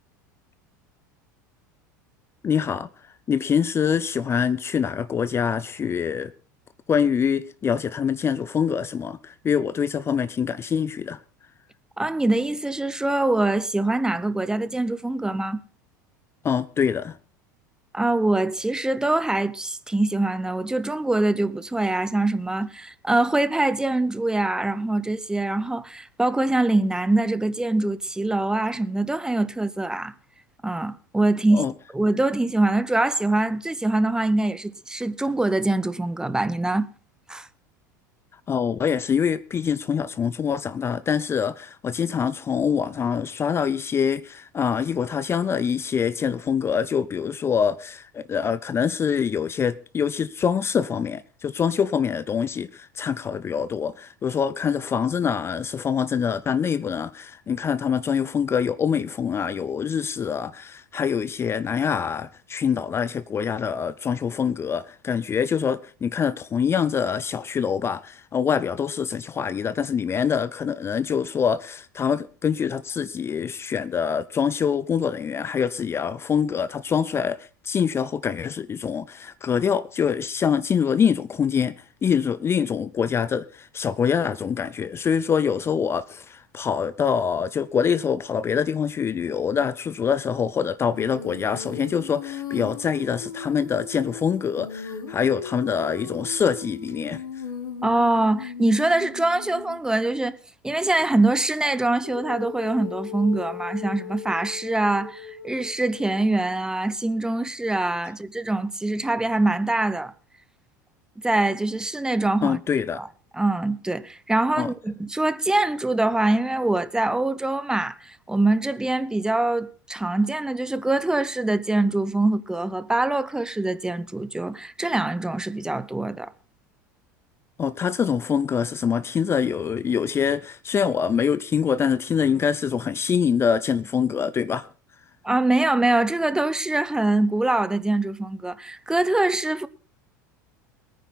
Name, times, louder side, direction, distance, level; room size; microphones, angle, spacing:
voice 1, 2.4-2.9 3.3-6.3 6.9-11.2 16.4-17.2 31.5-31.7 38.5-97.2 112.4-113.0 114.6-114.7 127.6-134.7, left 7 dB, 25° left, 0.6 m, -25 dB
voice 2, 12.0-15.6 17.9-30.1 30.6-31.7 31.9-36.9 37.3-37.5 97.8-100.4 100.6-110.1 111.2-112.6 113.0-113.1 113.3-126.3 135.2-139.7, right 2 dB, 5° right, 0.8 m, -24 dB
Female singing, 90.9-99.8 102.0-106.2, left 7 dB, 75° left, 3.0 m, -37 dB
22.5 x 9.5 x 4.1 m
figure-of-eight pair, 80°, 10 cm